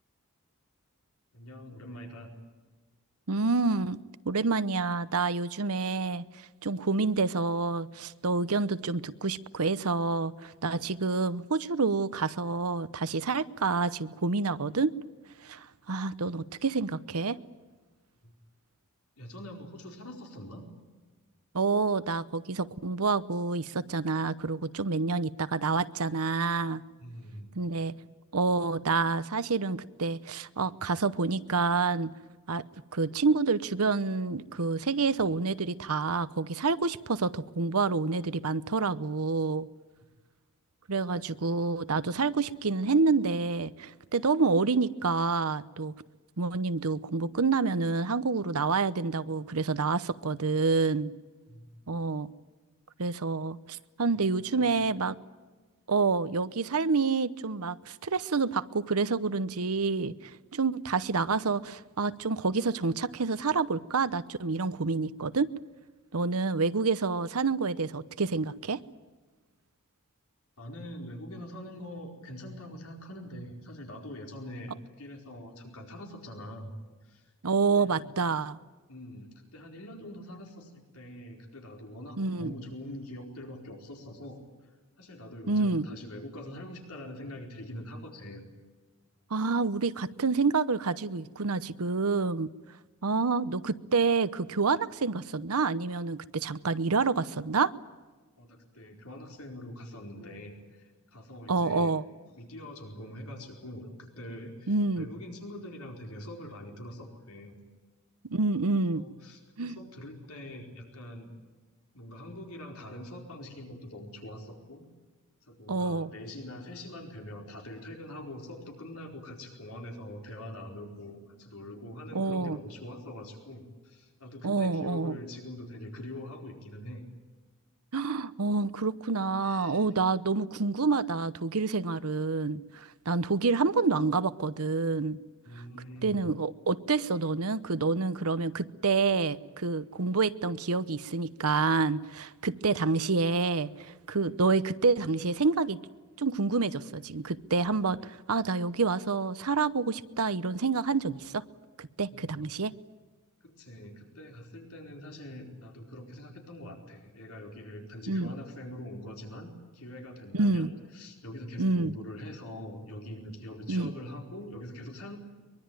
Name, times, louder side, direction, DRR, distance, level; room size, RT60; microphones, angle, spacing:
voice 1, 1.3-2.3 18.2-18.3 19.2-20.7 27.0-27.5 51.5-51.7 54.1-54.3 54.5-54.8 70.6-76.7 77.0-77.3 77.7-78.1 78.9-84.4 85.0-88.5 98.4-101.9 102.3-107.5 108.9-111.3 111.9-114.8 115.5-127.0 129.4-129.8 135.4-136.2 152.1-152.4 153.4-165.2, left 1 dB, 75° left, 2 dB, 4.6 m, -44 dB
voice 2, 3.3-4.0 4.3-6.2 6.6-14.9 15.4-17.4 21.5-26.8 27.5-27.9 28.3-32.1 32.5-32.6 32.9-39.7 40.9-45.9 46.4-51.1 51.9-52.3 53.0-55.2 55.9-60.1 60.5-65.5 66.1-68.8 77.4-78.6 82.2-82.5 85.5-85.9 89.3-92.5 93.0-97.7 101.5-102.0 104.7-105.1 108.2-109.0 109.6-109.8 115.7-116.1 122.1-122.6 124.4-125.2 127.9-135.2 135.7-145.8 146.2-151.4 151.8-152.7 158.1-158.3 160.3-160.7 161.6-162.0 163.7-163.9, right 4 dB, 80° right, 15 dB, 0.9 m, -28 dB
23.5 x 22.0 x 9.1 m, 1.3 s
head